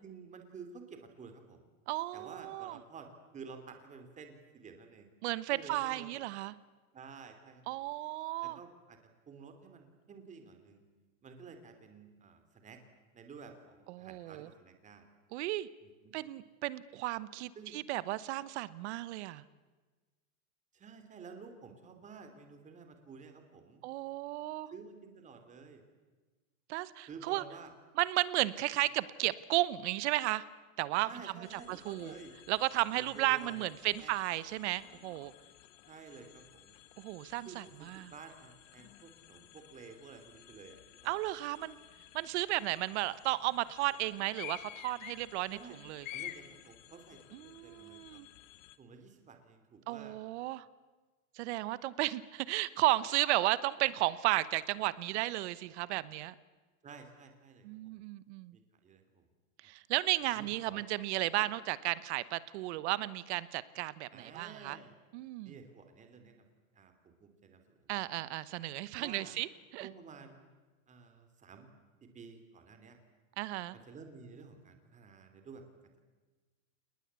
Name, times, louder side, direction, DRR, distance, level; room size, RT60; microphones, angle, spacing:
voice 1, 0.0-1.6 2.1-3.1 3.3-5.1 5.5-6.3 6.9-7.8 8.4-9.0 9.3-10.8 11.2-12.8 13.1-15.0 16.0-16.2 17.5-17.8 20.7-23.8 24.7-25.8 27.1-27.7 31.0-32.3 32.9-33.7 34.0-34.1 35.9-36.7 37.4-41.1 45.5-45.8 46.1-48.2 48.8-50.2 56.8-57.6 58.0-58.1 58.5-59.3 60.3-60.8 61.4-61.5 64.1-64.9 65.4-66.5 66.7-68.1 69.0-69.3 69.8-70.4 70.9-71.7 72.0-73.0 73.7-75.6, right 5 dB, 15° right, 6 dB, 3.1 m, -52 dB
voice 2, 1.9-2.8 5.2-6.5 7.7-8.6 13.9-14.5 15.3-15.7 16.1-19.4 23.8-24.7 26.7-27.4 28.0-30.5 30.8-32.1 32.5-35.3 37.0-38.1 41.0-41.8 42.1-45.6 45.8-46.1 47.3-48.3 49.9-50.7 51.3-56.3 57.6-58.6 59.6-64.8 65.1-65.5 67.9-69.9 73.4-73.8, right 17 dB, 55° right, 18 dB, 1.1 m, -34 dB
sound 1, 31.4-48.8, left 14 dB, 65° left, 1.8 m, -52 dB
29.0 x 20.0 x 8.3 m, 1.3 s
supercardioid pair, 155°, 42 cm